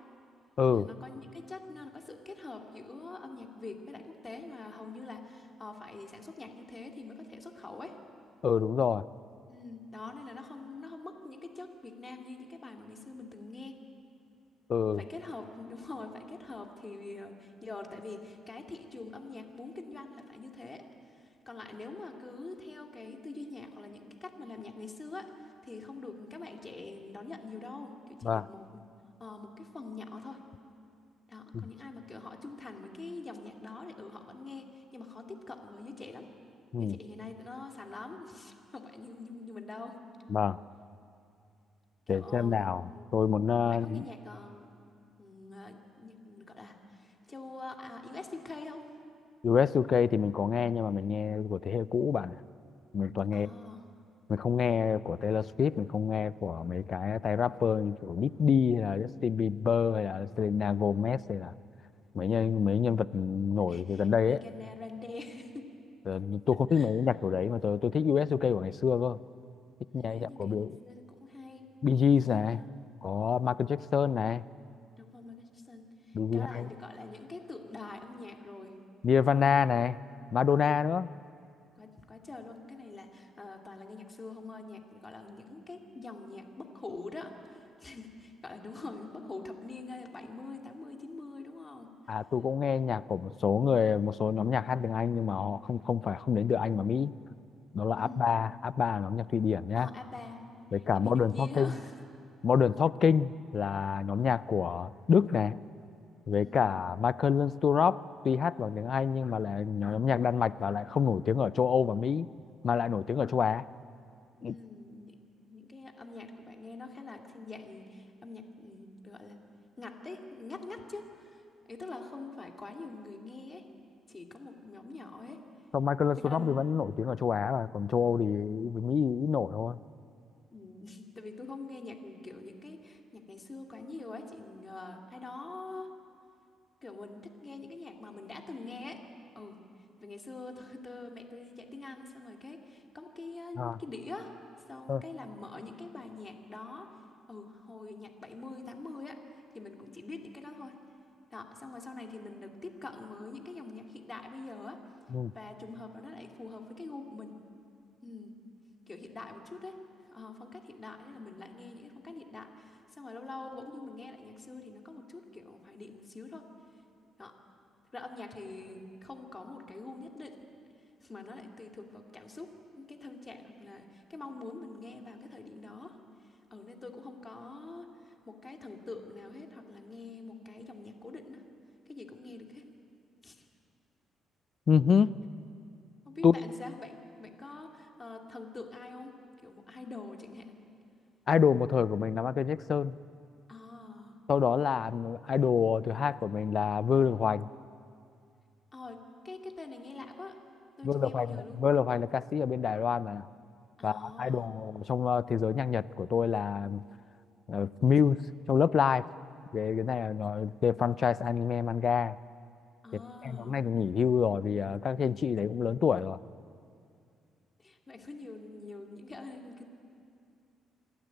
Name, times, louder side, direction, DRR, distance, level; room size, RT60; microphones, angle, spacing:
voice 1, 0.7-8.0 9.5-13.8 15.0-28.7 29.2-30.4 31.3-36.3 36.8-40.0 42.1-43.2 43.7-44.7 45.2-48.8 50.0-50.1 53.3-53.8 63.7-65.6 66.7-66.9 69.9-71.6 72.5-72.7 75.0-78.7 81.8-91.9 98.0-98.3 99.7-100.4 100.9-101.9 104.2-104.3 106.4-106.9 114.4-115.1 115.5-119.4 119.8-121.4 121.7-123.6 124.1-125.4 126.2-126.5 128.3-128.7 130.5-135.9 136.8-139.0 139.3-139.6 140.0-144.3 144.7-146.9 147.3-149.2 149.5-150.7 151.3-154.8 155.3-157.3 158.0-158.3 158.9-159.8 160.1-166.4 167.2-167.3 167.9-170.3 171.0-172.5 172.8-176.0 176.2-181.4 181.9-182.6 183.2-183.5 186.0-189.1 189.4-190.6 193.5-194.2 198.7-200.3 200.8-201.6 203.8-204.5 212.8-213.6 217.6-219.6, left 3 dB, 30° left, 2 dB, 2.5 m, -45 dB
voice 2, 8.4-9.0 14.7-15.0 28.2-28.5 31.5-31.7 36.7-37.0 40.3-40.6 42.1-44.0 49.4-52.4 52.9-53.5 54.3-61.5 62.1-64.4 66.1-69.2 69.9-70.8 71.8-72.6 73.0-74.5 76.1-76.7 79.0-80.0 80.3-81.1 92.1-97.1 97.7-99.9 100.7-101.7 102.4-105.6 106.3-112.3 112.6-113.7 114.4-114.5 125.7-129.8 143.6-143.8 144.9-145.0 155.1-155.3 184.7-185.1 186.2-186.3 191.3-192.9 194.3-197.5 200.8-203.3 203.8-206.8 207.5-208.2 208.5-209.1 209.5-212.2 212.9-216.2, left 7 dB, 50° left, 18 dB, 0.5 m, -28 dB
27.5 x 12.0 x 9.2 m, 2.4 s
cardioid pair, 90°, 0 cm